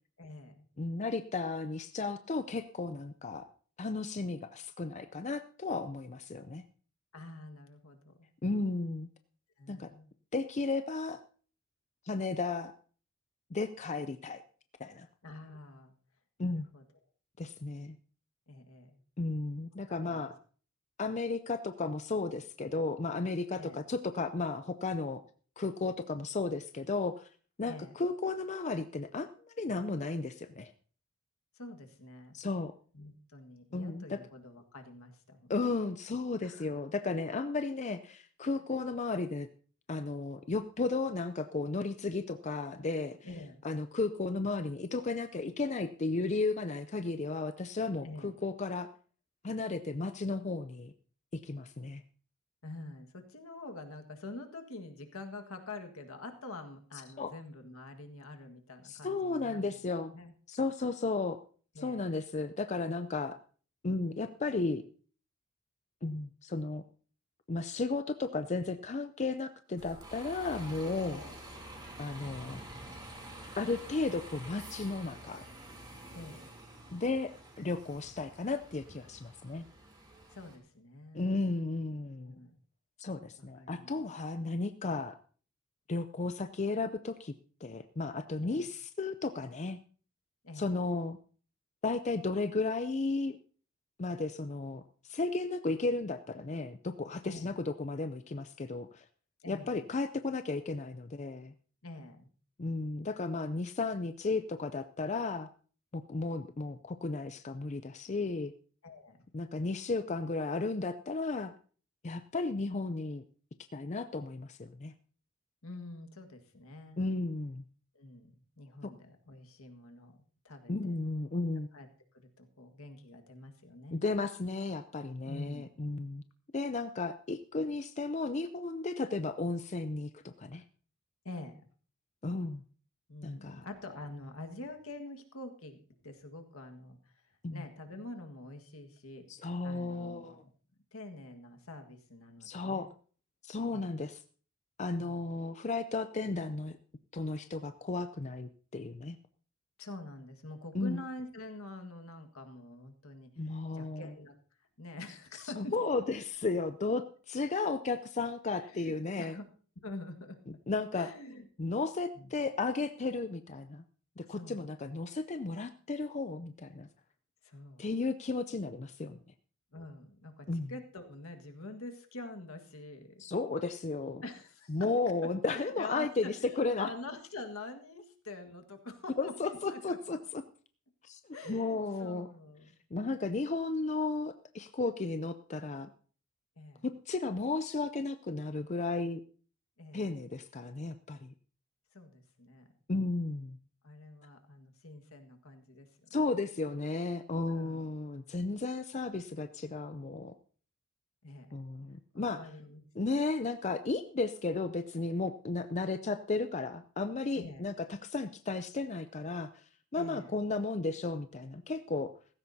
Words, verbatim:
ええ。うん、成田にしちゃうと、結構なんか、楽しみが少ないかなとは思いますよね。ああ、なるほど。うん。なんか、うん。できれば、羽田で帰りたいみたいな。ああ、なるうん。ほど。ですね。ええええ。うん、だか、いいです。まあ、アメリカとかもそうですけど、ま、アメリカとかええ。ちょっとかまあ、他の空港とかもそうですけど、なんかええ。空港の周りってね、あんまりなんもないんですよね。そうですね。そほんとにう。うん、だ嫌というほど分かりました、ほんとに。うん、そうですよ。だかね、あんまりね、空港の周りで、あの、よっぽどなんかこう乗り継ぎとかで、ええ。あの、空港の周りにいとかなきゃいけないっていう理由がない限りは、私はもう空ええ。港から離れて街の方に行きますね。うん、そっちの方がなんかその時に時間がかかるけど、あとは、むあの、そう。全部周りにあるみたいな感じそうなんでになるんですよ。ね。そうそうそう。そうなんでええ。す。だからなんか、うん、やっぱりうん、その、ま、仕事とか全然関係なくてだったら、もう、あの、ある程度こう街の中ええ。で、旅行したいかなっていう気はしますね。そうですうんね。うん。うん。そうですね。分かりあとます。は何か旅行先選ぶ時って、ま、あと日ええ。数とかね、そええ。の、大体どれぐらいまでその、制限なく行けるんだったらね、どこ果てしなくええ。どこまでも行きますけど、やっぱりええ。帰ってこなきゃいけないので、ええ。うん、だからまあ、にさんにちとかだったら、ももうもう国内しか無理だし、ええ。なんかにしゅうかんぐらいあるんだったら、やっぱり日本に行きたいなと思いますよね。うーん、そうですうね。ん。うん、日本とで美味しいものを食べうんて、うんうん。また帰ってくるとこう元気が出ますよね。出ますね、やっぱりうん。ね。うん。で、なんか行くにしても、日本で例えば温泉に行くとかね。ええ。うん。うん、あなんかとあの、アジア系の飛行機ってすごくあの、ね、うん。食べ物も美味しいし、あそう。の、丁寧なサービスなのでね。そう。そうなんええ。です。あうん。の、フライトアテンダンのトの人が怖くないっていうね。そうなんです。もう国うん。内線のあの、なんかもうほんとに邪険もなね、う、感じ。そうですよ。どっちがお客さんかっていうね。そう。ん、なんか、乗せうん。てあげてるみたいな。で、こっちもなんそう。か乗せてもらってる方みたいな、っそう。ていう気持ちになりますよね。うん、なんかチケうん。ットもね、自分でスキャンだし。そうですよ。もう誰もいや、相手にしてくれない。あなた何してんのとかそう思いそうそうそうながら。そうそう。そもう。う、なんか日本の飛行機に乗ったら、ええ。こっちが申し訳なくなるぐらいええ。丁寧ですからね、やっぱり。そうですね。うん。あれはあの、新鮮な感じですよね。そうですよね。ううん。ーん、全然サービスが違う、もう。ええ、うーん、分かま、ります。ね、なんかいいんですけど、別にもう、な慣れちゃってるから。あんまりええ。なんかたくさん期待してないから、まあまあ、こええ。んなもんでしょうみたいな。結構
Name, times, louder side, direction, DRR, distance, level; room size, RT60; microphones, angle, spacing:
voice 1, 0.2-0.7 7.1-8.3 9.6-10.1 15.2-15.9 16.4-16.8 18.5-19.0 19.9-20.3 23.5-23.8 27.7-27.9 31.5-32.4 32.9-35.5 36.4-36.7 43.2-43.6 48.0-48.3 52.6-59.8 60.1-60.3 61.7-62.0 71.1-71.4 76.1-76.5 80.3-81.3 82.2-82.6 83.6-84.0 88.4-88.7 90.4-90.7 97.2-97.5 99.4-99.8 101.8-102.3 108.8-109.2 115.6-117.0 117.9-120.2 120.4-120.9 121.7-121.9 122.1-124.0 125.3-125.7 131.2-131.7 133.1-135.8 136.0-137.0 137.5-140.5 140.9-142.9 143.7-143.9 145.0-145.2 149.8-154.3 154.8-155.8 156.0-156.1 158.6-159.5 159.8-160.4 160.9-161.5 162.1-162.3 164.4-164.7 167.4-167.9 169.7-173.2 174.2-174.9 175.5-180.0 181.3-182.8 186.6-186.8 189.8-190.0 191.9-192.6 193.8-196.1 197.5-197.8 201.2-201.5 202.1-202.8 207.3-207.7 210.0-210.3, left 2 dB, 75° left, 5 dB, 1.7 m, -46 dB
voice 2, 0.8-3.5 3.8-6.6 8.4-9.1 9.7-9.9 10.3-11.2 12.1-12.7 13.5-14.4 14.8-15.1 16.4-16.7 17.4-18.0 19.2-20.3 21.0-25.2 25.6-27.3 27.6-30.7 32.3-32.7 33.7-34.2 35.5-39.5 39.9-43.2 43.6-48.9 49.4-50.9 51.4-52.0 57.2-57.3 58.8-60.1 60.5-61.4 61.8-63.4 63.8-64.8 66.0-66.8 67.5-71.2 72.0-72.6 73.6-75.5 76.9-77.3 77.6-79.7 81.1-82.3 83.0-85.2 85.9-87.3 87.6-89.8 90.6-91.2 91.8-93.4 94.0-99.0 99.5-101.5 102.6-105.5 105.9-108.5 109.3-111.5 112.0-113.2 113.7-114.9 117.0-117.6 118.8-118.9 120.7-121.7 123.9-126.2 126.5-130.6 132.2-132.6 133.2-133.7 137.4-137.6 139.3-140.4 142.4-142.9 143.4-144.2 144.8-146.8 147.1-149.2 150.7-151.0 153.4-154.1 155.4-159.4 160.7-161.1 161.6-163.8 164.2-166.9 167.8-169.2 170.5-170.7 173.2-174.2 174.7-176.9 179.2-180.4 181.0-181.2 181.5-182.3 182.9-185.9 186.8-189.2 189.9-191.3 192.9-193.6 196.1-200.3 201.5-202.4 203.0-209.6 209.9-212.1, left 3 dB, 30° left, 9 dB, 0.5 m, -34 dB
Bus, 69.8-80.6, right 1 dB, 20° right, 3.0 m, -49 dB
17.0 x 15.0 x 2.8 m, 0.41 s
head